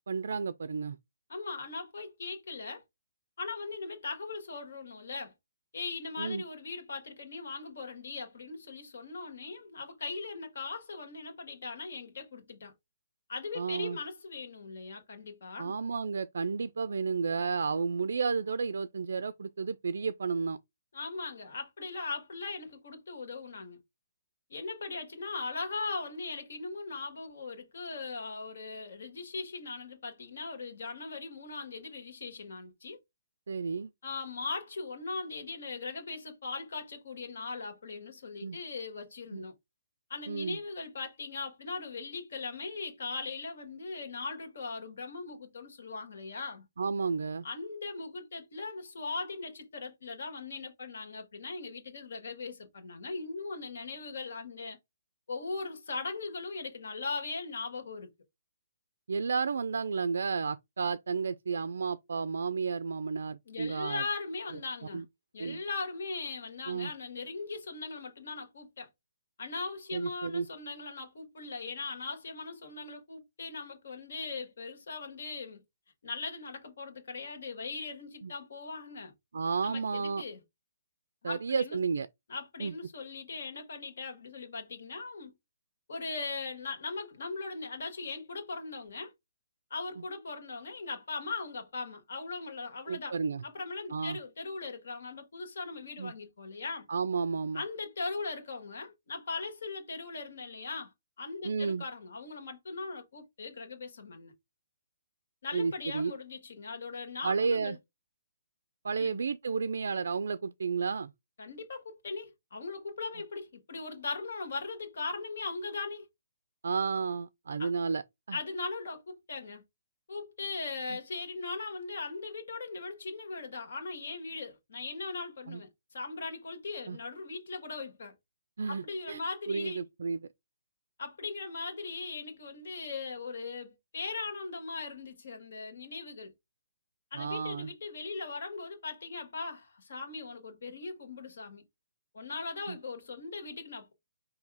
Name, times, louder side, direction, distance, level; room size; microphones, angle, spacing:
voice 1, 0.1-1.0 6.2-6.4 13.6-14.0 15.6-20.6 33.5-33.9 38.4-38.6 39.3-39.4 40.3-40.6 46.8-47.5 59.1-64.0 64.9-65.0 65.4-65.6 66.7-66.9 69.9-70.5 78.2-78.3 79.3-80.2 81.2-82.1 82.6-82.7 92.9-93.4 93.9-94.2 96.0-96.1 96.9-97.6 101.4-101.8 105.5-106.1 107.2-107.8 108.8-111.1 116.6-118.0 118.3-118.4 125.5-125.6 126.9-127.0 128.6-129.2 129.5-130.2 137.1-137.7 142.7-142.8, right 5 dB, 70° right, 0.3 m, -32 dB
voice 2, 1.3-2.8 3.4-5.3 5.7-12.7 13.3-15.8 20.9-23.8 24.5-33.0 34.0-39.5 40.1-46.7 47.4-54.8 55.3-58.1 63.4-65.0 65.3-68.9 69.4-75.6 76.0-79.1 79.6-80.4 81.2-81.8 82.3-85.3 85.9-89.1 89.7-93.1 93.4-96.9 97.5-100.9 101.2-104.3 105.4-107.8 109.0-109.2 111.4-116.1 117.6-117.7 118.3-119.6 120.1-128.1 128.7-129.8 131.0-136.3 137.1-141.6 142.1-143.9, left 4 dB, 55° left, 1.5 m, -39 dB
5.5 x 2.7 x 3.5 m
hypercardioid pair, 180°, 0 cm